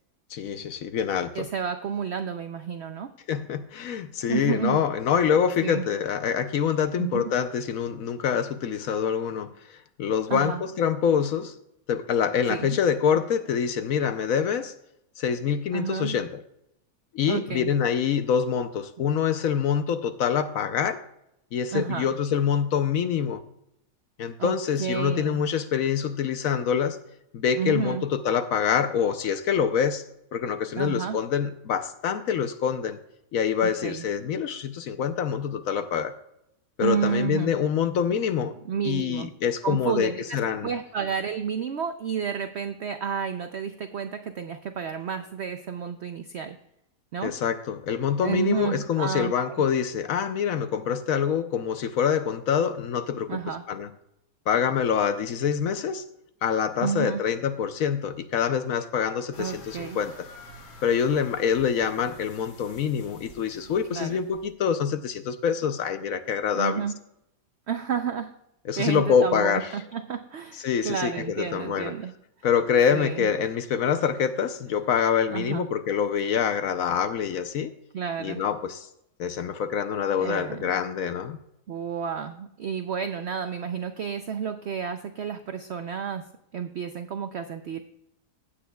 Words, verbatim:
Sí, sí, sí, bien Que alto. se va acumulando, me imagino, ¿no? Sí, no, no, y luego Sí. fíjate, a a aquí un dato Ujú. importante, si nu nunca has utilizado alguno. Los bancos Ajá. tramposos, te a la en la Sí. fecha de corte te dicen: "Mira, me debes seis mil quinientos Ajá. ochenta", y Okey. vienen ahí dos montos. Uno es el monto total a pagar y ese y otro Ajá. es el monto mínimo. Entonces, si uno tiene Okey. mucha experiencia utilizándolas, ve que el monto Ujú. total a pagar, o si es que lo ves, porque en ocasiones lo Ajá. esconden, bastante lo esconden, y ahí va a decir Okey. seis mil ochocientos cincuenta monto total a pagar. Pero también viene Ujú. un monto mínimo, y Mínimo. es como de, Confunde. ¿qué Entonces, puedes serán? pagar el mínimo y de repente, ay, no te diste cuenta que tenías que pagar más de ese monto inicial, ¿no? Exacto. El monto mínimo es Ujú. como si el Ah, banco okey. dice: "Ah, mira, me compraste algo como si fuera de contado, no te preocupes, Ajá. pana. Págamelo a dieciséis meses a la tasa de Ujú. treinta por ciento y cada mes me vas pagando setecientos Okey. cincuenta". Pero ellos le ma ellos le llaman el monto mínimo, y tú dices: "Uy, pues es Claro. bien poquito, son setecientos pesos. Ay, mira qué Ujú. agradables". Eso Qué sí lo gente puedo tan pagar. buena. Sí, sí, sí, Claro, qué gente entiendo, tan buena. entiendo. Pero créeme Sí. que en mis primeras tarjetas yo pagaba el mínimo Ajá. porque lo veía agradable y así, y Claro. no, pues, eh, se me fue creando una deuda Eh. grande, ¿no? Guau. Y bueno, nada, me imagino que eso es lo que hace que las personas empiecen como que a sentir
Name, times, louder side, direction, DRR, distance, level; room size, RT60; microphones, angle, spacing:
voice 1, 0.3-1.5 3.3-11.5 11.9-14.7 15.2-16.4 17.1-21.0 21.5-23.4 24.2-27.0 27.3-30.0 30.3-33.0 33.3-36.1 36.8-38.6 38.8-40.7 47.2-53.9 54.5-56.0 56.4-60.1 60.8-66.8 68.7-69.7 70.6-71.9 72.4-77.7 78.2-78.9 79.2-81.4, left 7 dB, 65° left, 10 dB, 0.9 m, -25 dB
voice 2, 1.3-3.1 4.3-4.8 5.6-5.9 7.0-7.2 10.3-10.6 12.5-12.8 15.7-16.2 17.3-17.7 21.7-22.1 24.4-24.5 24.8-25.4 27.6-28.1 30.7-31.2 33.6-34.0 36.8-37.5 38.6-39.3 39.6-46.6 47.1-47.4 48.2-49.6 53.3-53.6 56.8-57.2 59.4-60.0 63.9-64.2 66.5-67.0 67.7-68.3 68.7-72.1 72.9-73.3 75.3-75.6 77.9-78.4 80.2-80.7 81.7-86.3 86.5-87.8, right 7 dB, 75° right, 9 dB, 0.6 m, -31 dB
sound 1, 59.3-64.5, left 2 dB, 90° left, 2.1 m, -48 dB
16.0 x 8.6 x 2.3 m, 0.79 s
omnidirectional pair, 1.8 m